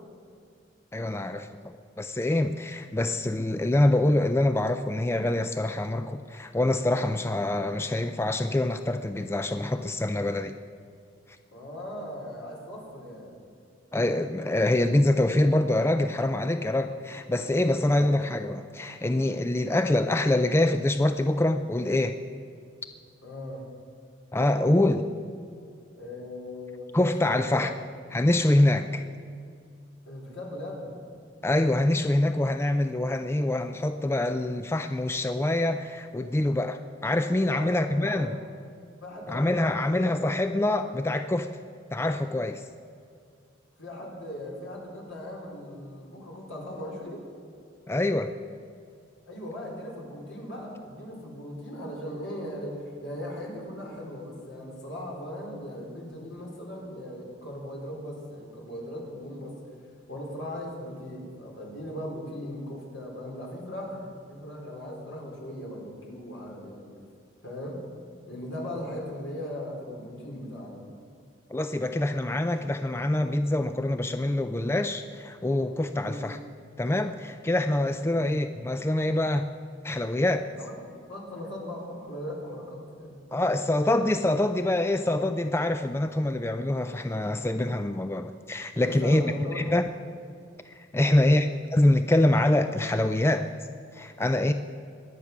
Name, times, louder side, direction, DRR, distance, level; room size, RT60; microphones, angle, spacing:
voice 1, 0.9-10.5 13.9-22.2 24.3-25.1 26.9-27.7 28.1-29.0 31.4-38.3 39.3-41.5 41.9-42.6 47.9-48.3 71.5-76.4 76.8-79.5 79.8-80.5 83.3-89.2 89.5-89.8 90.7-93.5 93.9-94.5, left 1 dB, 15° left, 9 dB, 0.3 m, -25 dB
voice 2, 11.5-13.3 17.6-18.1 23.2-23.6 24.4-25.0 26.0-27.6 30.1-30.9 37.5-38.3 39.0-40.1 43.8-47.2 49.3-59.6 60.1-64.0 64.3-66.9 67.4-67.9 68.3-70.8 76.0-76.3 78.1-78.3 80.5-80.8 81.1-83.2 88.8-89.6 91.0-91.4, left 1 dB, 80° left, -2 dB, 4.1 m, -38 dB
21.5 x 8.4 x 6.0 m, 2.3 s
head